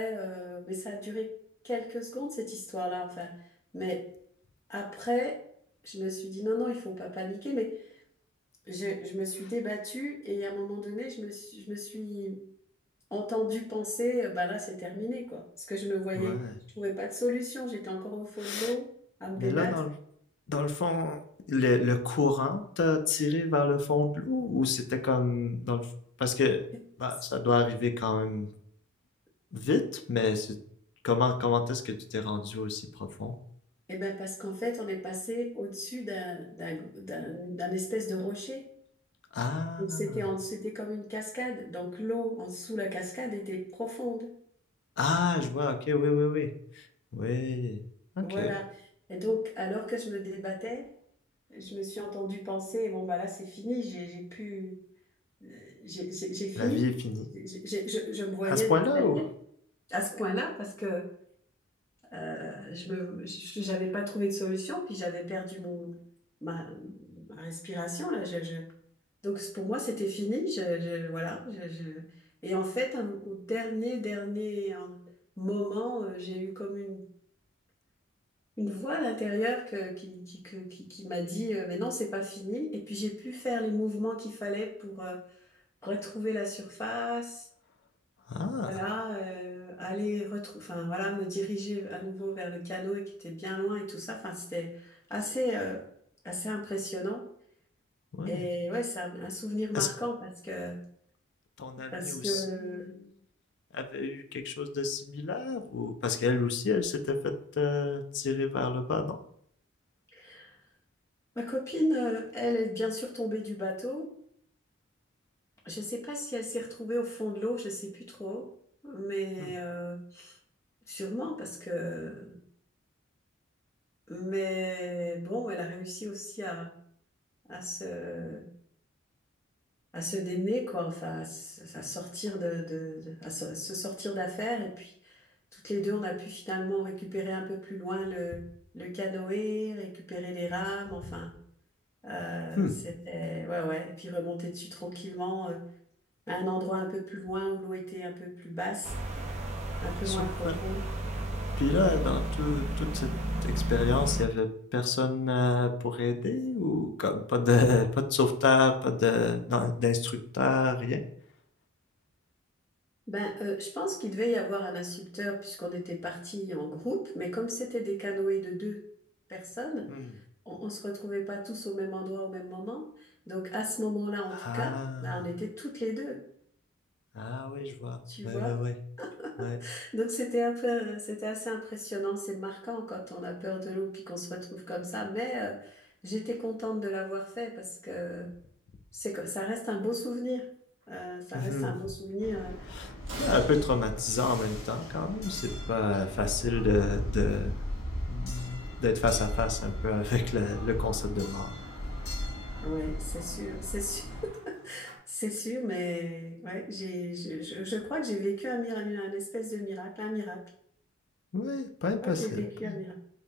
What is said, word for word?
Euh, mais ça a duré quelques secondes, cette histoire-là. Enfin, mais après, je me suis dit non, non, il ne faut pas paniquer. Mais je, je me suis débattue et à un moment donné, je me suis, je me suis entendue penser, bah là, c'est terminé, quoi. Parce que je me voyais, Ouais. je ne trouvais pas de solution. J'étais encore au fond de l'eau à me Mais là, dans débattre. le, dans le fond, le, le courant t'a tiré vers le fond de l'eau ou c'était comme dans le... Parce que bah, ça doit arriver quand même vite, mais c'est... comment, comment est-ce que tu t'es rendu aussi profond? Et ben parce qu'en fait, on est passé au-dessus d'un d'un d'un- d'un espèce de rocher. Donc c'était Ah, en- c'était comme une cascade. Donc l'eau en dessous la cascade était profonde. ah, je vois, ok, oui, oui, oui. Oui, ok. Voilà. Et donc, alors que je me débattais, je me suis entendue penser, bon, bah là, c'est fini, j'ai j'ai pu, euh, j'ai j'ai- j'ai La vie est fini. finie. J'ai- j'ai- je, je me À ce voyais point-là ou... à ce point-là parce que euh, je me, je- j'avais pas trouvé de solution, puis j'avais perdu mon, ma, ma respiration, là. Je, je- Donc, pour moi, c'était fini. Je, je- voilà. je- je- Et en fait, un- au dernier, dernier euh, moment, euh, j'ai eu comme une une voix à l'intérieur que- qui, qui, que- qui- qui m'a dit euh, mais non, c'est pas fini. Et puis j'ai pu faire les mouvements qu'il fallait pour euh, retrouver la surface, Ah, voilà, euh, aller retrou- enfin, voilà, me diriger à nouveau vers le canot et qui était bien loin et tout ça. Enfin, c'était assez, euh, assez impressionnant. ouais. Et ouais, c'est un, un souvenir Est-ce que marquant parce que, ton amie parce aussi que avait eu quelque chose de similaire ou parce qu'elle aussi, elle s'était fait euh, tirer vers le bas, non? ma copine, euh, elle est bien sûr tombée du bateau. Je ne sais pas si elle s'est retrouvée au fond de l'eau, je ne sais plus trop, Hmm. mais euh, sûrement parce que... Mais bon, elle a réussi aussi à, à se, à se démener, quoi, enfin, à, se à sortir de, de- de- à se, à se sortir d'affaire. Et puis, toutes les deux, on a pu finalement récupérer un peu plus loin le, le canoë, récupérer les rames, enfin, euh, Hmm. c'était... Ouais, ouais, et puis remonter dessus tranquillement. euh, à un endroit un peu plus loin où l'eau était un peu plus basse, un peu moins Super. profonde. Puis là, dans tout- toute cette expérience, il y avait personne euh, pour aider ou comme pas de pas de sauveteur, pas de d'in- d'instructeur, rien? Ben, euh, je pense qu'il devait y avoir un instructeur puisqu'on était partis en groupe, mais comme c'était des canoës de deux personnes, Hmm. on ne se retrouvait pas tous au même endroit au même moment. Donc à ce moment-là, en tout cas, ben, on Ah, était toutes les deux, ah oui, je vois. tu Ouais, ouais, vois. ouais. Ouais. Donc c'était un peu, c'était assez impressionnant, c'est marquant quand on a peur de l'eau puis qu'on se retrouve comme ça. Mais euh, j'étais contente de l'avoir fait parce que c'est que ça reste un beau souvenir. Euh, ça reste un Mhm. beau souvenir. euh. Un peu traumatisant en même temps, quand même. C'est pas facile de, de- d'être face à face un peu avec le, le concept de mort. Oui, c'est sûr, c'est sûr, c'est sûr. Mais ouais, j'ai, je, je- je crois que j'ai vécu un miracle, un espèce de miracle, un miracle. Oui, pas Je crois que j'ai impossible. vécu un miracle.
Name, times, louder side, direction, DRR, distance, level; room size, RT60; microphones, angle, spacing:
voice 1, 0.0-1.3 1.6-3.3 3.7-4.1 4.7-5.4 5.8-7.8 8.7-12.4 13.1-16.4 16.8-18.9 19.2-19.8 33.9-38.7 39.8-44.3 48.2-48.7 49.1-50.9 51.5-54.8 55.4-56.9 57.3-59.3 59.9-61.1 62.1-66.0 66.4-68.7 69.2-72.1 72.4-75.0 75.4-77.1 78.6-85.2 85.8-87.5 88.6-95.8 96.2-97.2 98.3-100.8 101.9-102.9 110.1-110.5 111.4-114.1 115.6-118.5 118.8-120.3 120.9-122.4 124.1-126.7 127.5-128.5 129.9-135.2 135.5-138.4 138.7-141.3 142.0-145.6 146.3-148.9 149.8-150.8 163.1-168.8 169.3-169.9 170.5-172.9 173.3-176.2 178.1-178.6 179.0-188.4 188.9-190.5 190.9-192.7 202.6-210.4 212.0-212.9, left 1 dB, 15° left, -2 dB, 0.7 m, -34 dB
voice 2, 16.2-16.5 18.4-18.7 19.3-19.9 20.5-21.2 21.5-25.8 26.2-26.6 27.0-28.5 29.5-30.6 31.0-33.3 39.3-40.2 45.0-46.5 47.1-47.8 48.2-48.5 56.6-57.3 58.5-59.2 88.3-88.7 98.1-98.4 99.7-99.9 101.6-102.4 103.7-109.2 119.4-119.5 142.6-142.8 150.1-150.6 151.6-153.1 153.4-161.0 169.9-170.0 174.4-175.2 177.1-178.7 179.4-179.6 191.3-191.7 192.8-192.9 193.2-197.5 198.1-201.5 211.3-212.8, left 4 dB, 55° left, 8 dB, 0.4 m, -28 dB
sound 1, 148.8-154.3, right 1 dB, 35° right, 0.4 m, -32 dB
sound 2, 189.7-189.9 190.8-190.9 191.2-191.3 192.5-192.6 193.0-205.0, right 1 dB, 70° right, 1.0 m, -48 dB
sound 3, 192.2-204.3, equal, 85° left, 1.2 m, -36 dB
5.2 x 2.1 x 2.8 m, 0.64 s
head